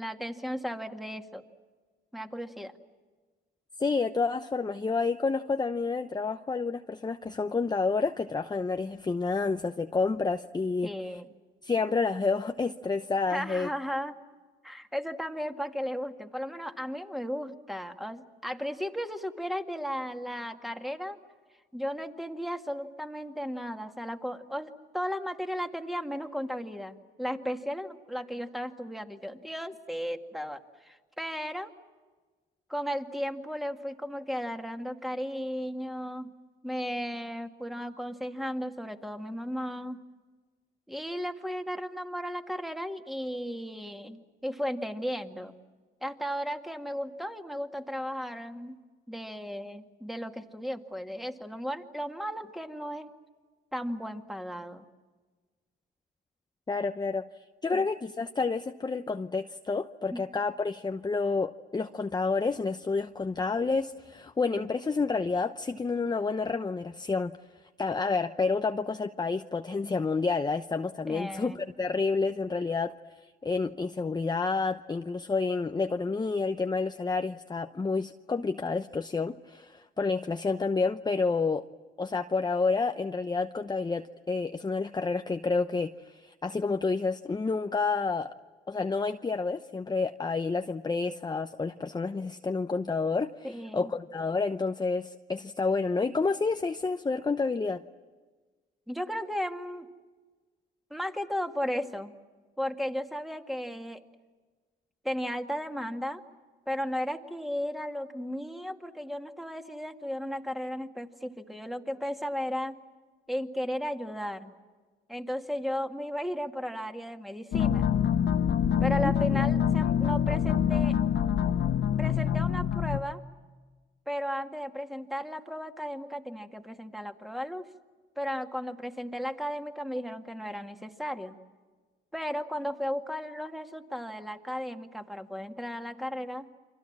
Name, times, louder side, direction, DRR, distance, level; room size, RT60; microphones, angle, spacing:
voice 1, 0.0-1.4 2.1-2.7 10.8-11.3 13.3-14.1 14.6-21.2 21.7-31.7 32.7-36.3 36.6-40.0 40.9-45.6 46.0-48.8 49.1-53.1 53.7-54.8 57.7-57.9 60.1-60.2 71.1-71.6 93.4-93.9 98.9-99.9 100.9-102.1 102.6-104.0 105.0-106.2 106.7-112.8 113.3-114.5 115.1-117.9 118.8-121.0 122.0-123.2 124.1-127.7 128.2-131.4 132.1-136.5, equal, ahead, 5 dB, 2.2 m, -35 dB
voice 2, 3.8-10.9 11.6-13.7 56.7-57.2 57.6-67.3 67.8-72.9 73.4-81.6 82.0-88.3 88.7-97.8 119.0-119.1, left 4 dB, 20° left, 7 dB, 0.9 m, -29 dB
sound 1, 117.5-123.0, left 9 dB, 60° left, 1.3 m, -25 dB
30.0 x 25.0 x 7.5 m, 1.3 s
cardioid pair, 90°, 20 cm